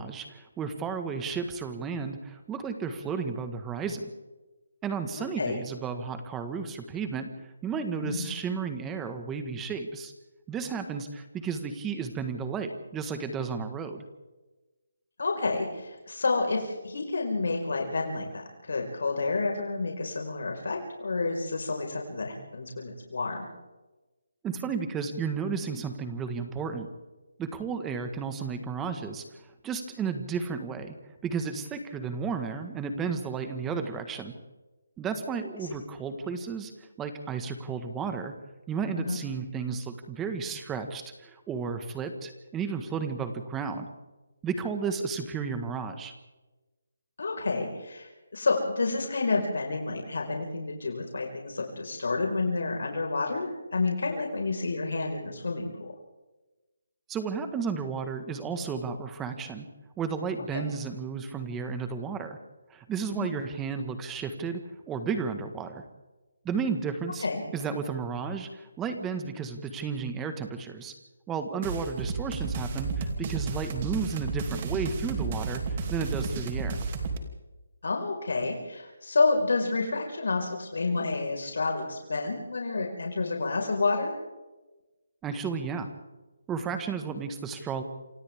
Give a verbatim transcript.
where faraway ships or land look like they're floating above the horizon. And on sunny days above hot car roofs or pavement, you might notice shimmering air or wavy shapes. This happens because the heat is bending the light, just like it does on a road. Okay, so if he can make light bend like that, could cold air ever make a similar effect, or is this only something that happens when it's warm? It's funny because you're noticing something really important. The cold air can also make mirages, just in a different way, because it's thicker than warm air and it bends the light in the other direction. That's why I over see. cold places, like ice or cold water, you might end up Mhm. seeing things look very stretched or flipped and even floating above the ground. They call this a superior mirage. Okay, so does this kind of bending light have anything to do with why things look distorted when they're underwater? I mean, kind of like when you see your hand in a swimming pool. So, what happens underwater is also about refraction, where the light bends Okay. as it moves from the air into the water. This is why your hand looks shifted or bigger underwater. The main difference Okay. is that with a mirage, light bends because of the changing air temperatures, while underwater distortions happen because light moves in a different way through the water than it does through the air. Oh, okay. So does refraction also explain why a straw looks bent when it enters a glass of water? Actually, yeah. Refraction is what makes the straw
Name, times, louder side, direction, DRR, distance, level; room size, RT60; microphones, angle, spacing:
voice 1, 0.0-4.1 4.8-10.1 10.5-14.0 24.4-26.9 27.4-30.9 31.2-34.3 35.0-38.3 38.7-43.9 44.4-46.1 57.1-59.7 60.0-62.4 62.7-65.8 66.4-67.3 67.5-70.9 71.3-76.8 85.2-85.9 86.5-87.8, right 5 dB, 10° right, 8 dB, 1.5 m, -33 dB
voice 2, 5.2-5.6 8.0-8.3 15.2-23.5 39.0-39.2 47.2-55.9 60.5-60.6 63.2-63.3 67.2-67.4 77.8-84.1, left 3 dB, 70° left, 1 dB, 5.0 m, -29 dB
sound 1, 71.6-77.2, right 4 dB, 30° right, 2.8 m, -32 dB
28.5 x 25.5 x 3.7 m, 1.1 s
hypercardioid pair, 170°, 0 cm